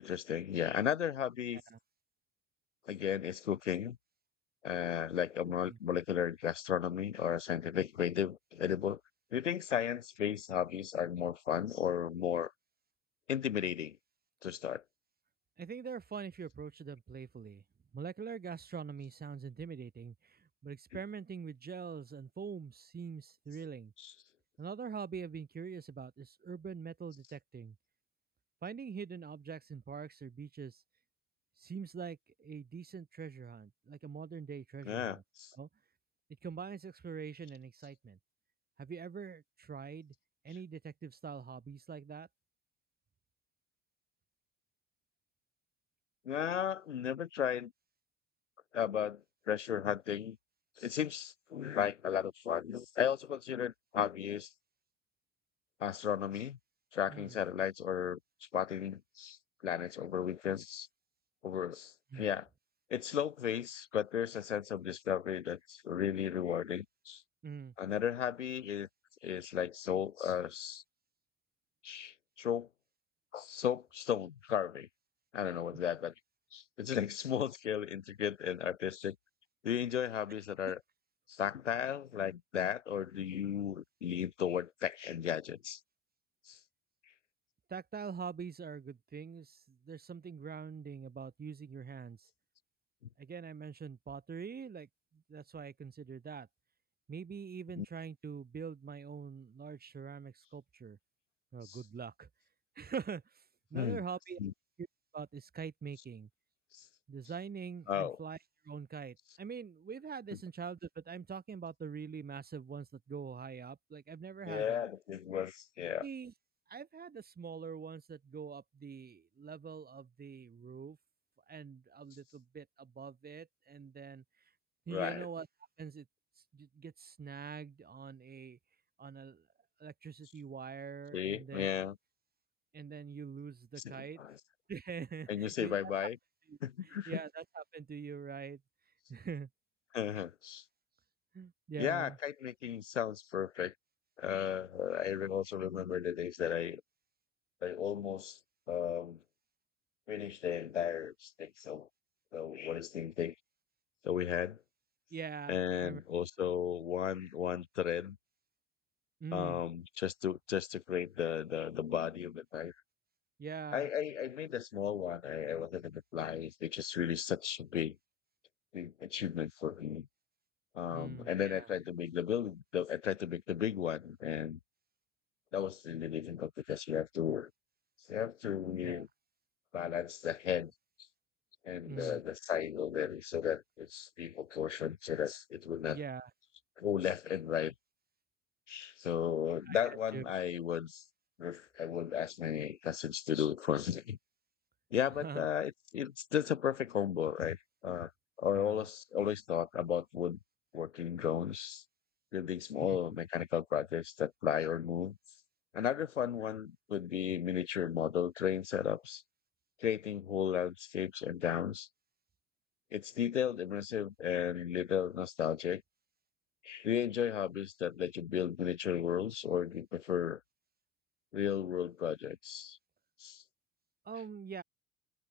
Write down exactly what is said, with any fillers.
Interesting. Yeah. Another hobby again is cooking, uh, like a mol- molecular gastronomy or a scientific creative edible. Do you think science-based hobbies are more fun or more intimidating to start? I think they're fun if you approach them playfully. Molecular gastronomy sounds intimidating, but experimenting with gels and foams seems thrilling. Another hobby I've been curious about is urban metal detecting. Finding hidden objects in parks or beaches seems like a decent treasure hunt, like a modern day treasure Yeah. hunt. You know? It combines exploration and excitement. Have you ever tried any detective style hobbies like that? Yeah. Never tried about treasure hunting. It seems like a lot of fun. I also considered hobbies astronomy, tracking Mm, satellites or spotting planets over weekends. Over, yeah, it's slow pace, but there's a sense of discovery that's really rewarding. mm, Another hobby is is like so uh s- soap soapstone carving. I don't know what's that, but it's like small scale, intricate, and artistic. Do you enjoy hobbies that are tactile like that, or do you lean toward tech and gadgets? Tactile hobbies are good things. There's something grounding about using your hands. Again, I mentioned pottery, like that's why I consider that. Maybe even trying to build my own large ceramic sculpture. Oh, good luck. Another Hmm. hobby I'm curious about is kite making, designing and Oh, flying your own kite. I mean, we've had this in childhood, but I'm talking about the really massive ones that go high up. Like I've never had that. yeah, it was, yeah. The I've had the smaller ones that go up the level of the roof and a little bit above it, and then you know Right. what happens? It s- it gets snagged on a on a electricity wire, See? and then Yeah. and then you lose the kite. Yeah, And you say bye that's bye. happened to you. Yeah, that's happened to you, right? Yeah, Yeah. kite making sounds perfect. Uh, I re- also remember the days that I I almost um finished the entire stick. So, so what is the thing that we had, Yeah, I and remember. also one one thread Mm, um just to just to create the the the body of the kite. I yeah. I, I made a small one. I, I wanted to fly, which is really such a big big achievement for me. Um, Mm, and then I yeah. tried to make the build. The, I tried to make the big one, and that was really difficult because you have to you have to Yeah. really balance the head and the, Mm, the side of it so that it's be proportioned, so that it will not yeah. go left and right. So I that get you. one I would ref- I would ask my cousins to do it for me. Yeah, but uh, it's it's that's a perfect combo, right? Uh, I Yeah. always always thought about woodworking drones, building small mechanical projects that fly or move. Another fun one would be miniature model train setups, creating whole landscapes and towns. It's detailed, immersive, and little nostalgic. Do you enjoy hobbies that let you build miniature worlds, or do you prefer real world projects? Um, yeah.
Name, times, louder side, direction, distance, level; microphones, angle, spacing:
voice 1, 0.0-1.6 2.9-4.0 4.6-9.0 9.3-12.5 13.3-14.0 14.4-14.8 24.0-24.1 34.9-35.5 46.3-47.7 48.7-49.2 49.5-50.4 50.8-54.5 55.8-56.6 56.9-58.2 58.5-59.4 59.6-60.9 61.4-62.5 62.9-67.2 67.8-68.9 69.2-70.8 71.8-72.7 73.3-74.9 75.3-76.1 76.5-79.2 79.6-80.8 81.3-85.8 86.5-86.6 97.8-97.9 101.6-101.8 103.7-104.0 104.4-104.5 106.7-106.9 107.9-108.2 114.5-116.0 124.9-125.2 131.1-132.0 133.8-134.4 135.3-136.2 136.6-137.2 139.9-140.6 141.8-143.7 144.2-146.8 147.6-148.4 148.7-149.2 150.1-151.9 152.3-153.3 154.0-154.6 155.5-158.2 159.3-162.7 163.7-168.0 168.7-170.1 170.7-174.6 175.5-177.5 178.1-179.1 179.7-180.7 181.6-186.0 186.8-187.7 188.7-191.0 191.4-194.2 194.9-197.6 197.8-198.1 198.4-200.4 200.7-201.8 202.3-205.1 205.7-209.2 209.8-211.9 212.9-215.8 216.6-220.4 221.3-222.8 223.2-223.4, left 9 dB, 85° left, 0.7 m, -35 dB
voice 2, 15.6-17.6 17.9-23.9 24.6-27.8 28.6-30.8 31.6-35.2 35.6-35.7 36.4-38.2 38.8-40.1 40.4-42.3 57.1-57.4 62.1-62.3 67.4-67.7 87.7-92.3 93.2-96.5 97.1-101.0 101.5-102.3 102.8-103.4 103.7-104.4 104.8-104.9 105.1-106.3 107.1-108.4 108.6-114.8 116.0-116.3 116.7-121.0 121.5-124.2 124.9-125.5 125.8-126.1 126.5-128.6 129.0-129.4 129.8-131.7 132.7-134.2 134.7-136.1 136.5-138.6 139.1-139.5 141.3-142.2 155.1-156.0 159.2-159.6 163.4-163.9 170.9-171.7 178.8-179.0 181.9-182.2 185.9-186.3 189.7-190.2 195.2-195.5 198.5-198.8 202.9-203.0 224.1-224.6, right 6 dB, 25° right, 1.9 m, -44 dB
figure-of-eight pair, 55°, 35 cm